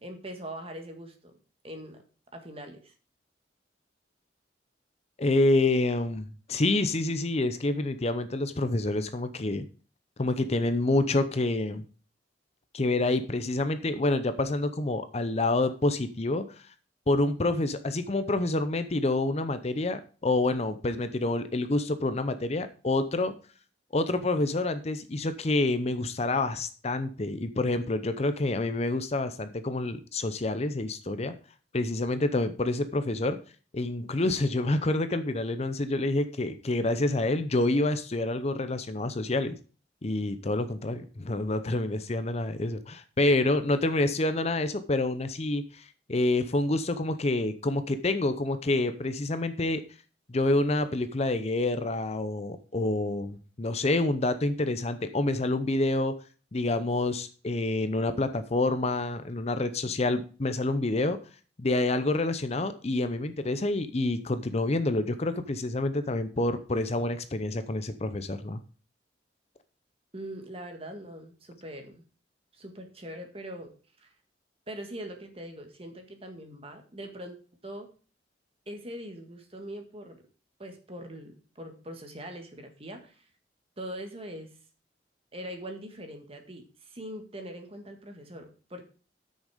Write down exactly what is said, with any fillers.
empezó a bajar ese gusto en, a finales. Eh, sí, sí, sí, sí, es que definitivamente los profesores como que, como que tienen mucho que, que ver ahí. Precisamente, bueno, ya pasando como al lado positivo, por un profesor, así como un profesor me tiró una materia, o bueno, pues me tiró el gusto por una materia, otro, otro profesor antes hizo que me gustara bastante. Y por ejemplo, yo creo que a mí me gusta bastante como el sociales e historia, precisamente también por ese profesor. E incluso yo me acuerdo que al final en once yo le dije que, que gracias a él yo iba a estudiar algo relacionado a sociales. Y todo lo contrario, no, no terminé estudiando nada de eso. Pero no terminé estudiando nada de eso, pero aún así eh, fue un gusto como que, como que tengo, como que precisamente yo veo una película de guerra o, o no sé, un dato interesante, o me sale un video, digamos, eh, en una plataforma, en una red social, me sale un video de algo relacionado y a mí me interesa y, y continúo viéndolo. Yo creo que precisamente también por, por esa buena experiencia con ese profesor, ¿no? Mm, la verdad, no, súper, súper chévere, pero, pero sí es lo que te digo, siento que también va. De pronto, ese disgusto mío por, pues, por, por, por sociales, geografía, todo eso es, era igual diferente a ti, sin tener en cuenta al profesor,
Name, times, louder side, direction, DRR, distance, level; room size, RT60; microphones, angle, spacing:
voice 1, 0.0-1.3 1.6-2.0 2.3-2.9 70.1-72.0 72.5-74.1 74.7-77.4 77.6-77.9 78.6-80.2 80.6-83.2 83.8-84.5 85.3-88.8, right 1 dB, 35° right, 5 dB, 1.7 m, -42 dB
voice 2, 5.2-9.6 10.2-11.8 12.7-16.4 17.1-23.3 23.9-31.3 31.7-33.4 33.7-39.6 40.0-49.8 50.3-56.1 56.5-61.2 61.6-68.6, left 2 dB, 35° left, 10 dB, 0.7 m, -27 dB
9.0 x 6.4 x 5.0 m, 0.37 s
head